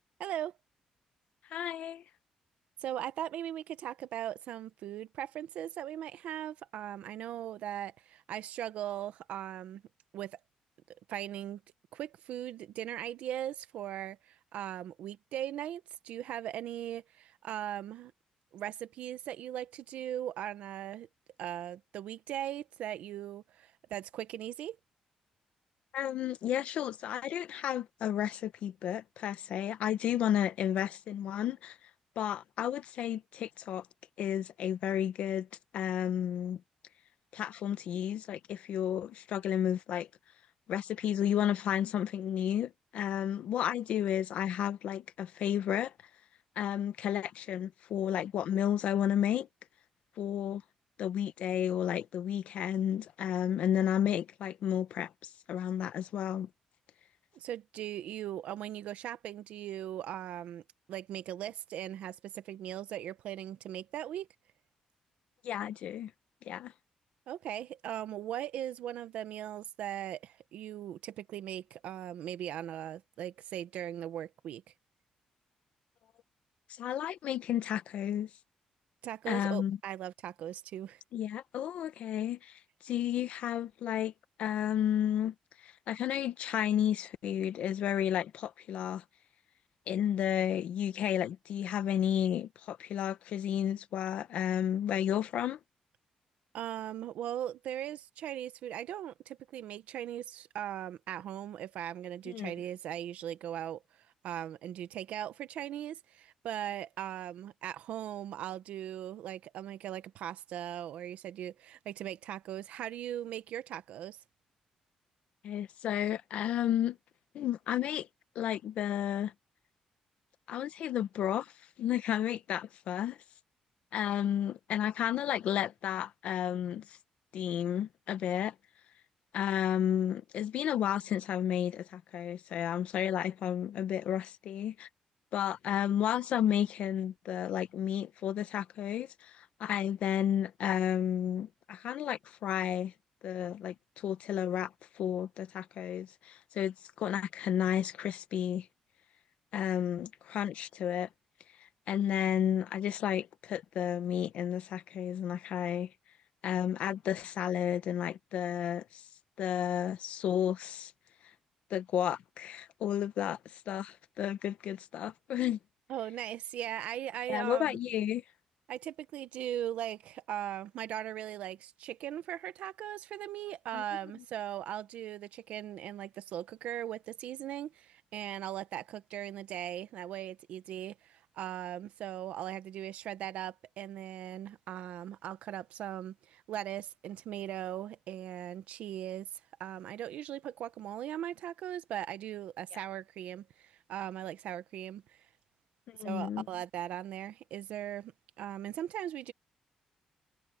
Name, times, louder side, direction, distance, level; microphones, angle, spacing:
voice 1, 0.2-0.5 2.8-9.8 10.1-10.4 11.1-11.6 11.9-18.1 18.5-21.1 21.4-24.8 57.3-60.6 60.9-64.3 67.3-74.6 79.0-81.0 96.5-103.8 104.2-114.2 165.9-167.8 168.7-189.3 189.6-195.2 196.0-198.1 198.4-199.3, right 11 dB, 75° right, 1.1 m, -39 dB
voice 2, 1.5-2.0 25.9-31.8 32.2-33.9 34.2-35.5 35.7-36.6 37.3-40.1 40.7-45.9 46.6-49.5 50.2-50.6 51.0-56.5 65.4-66.1 66.4-66.7 76.7-78.3 79.3-79.8 81.1-84.1 84.4-85.3 85.6-89.0 89.9-95.6 102.2-102.5 115.4-117.0 117.3-118.1 118.3-119.3 120.5-121.5 121.8-123.2 123.9-127.0 127.3-128.5 129.3-134.9 135.3-142.9 143.2-148.7 149.5-151.1 151.9-155.9 156.4-159.0 159.4-160.9 161.7-165.6 167.3-168.2 173.7-173.8 174.2-174.3 195.9-196.5, left 10 dB, 70° left, 1.2 m, -32 dB
cardioid pair, 165°, 2 cm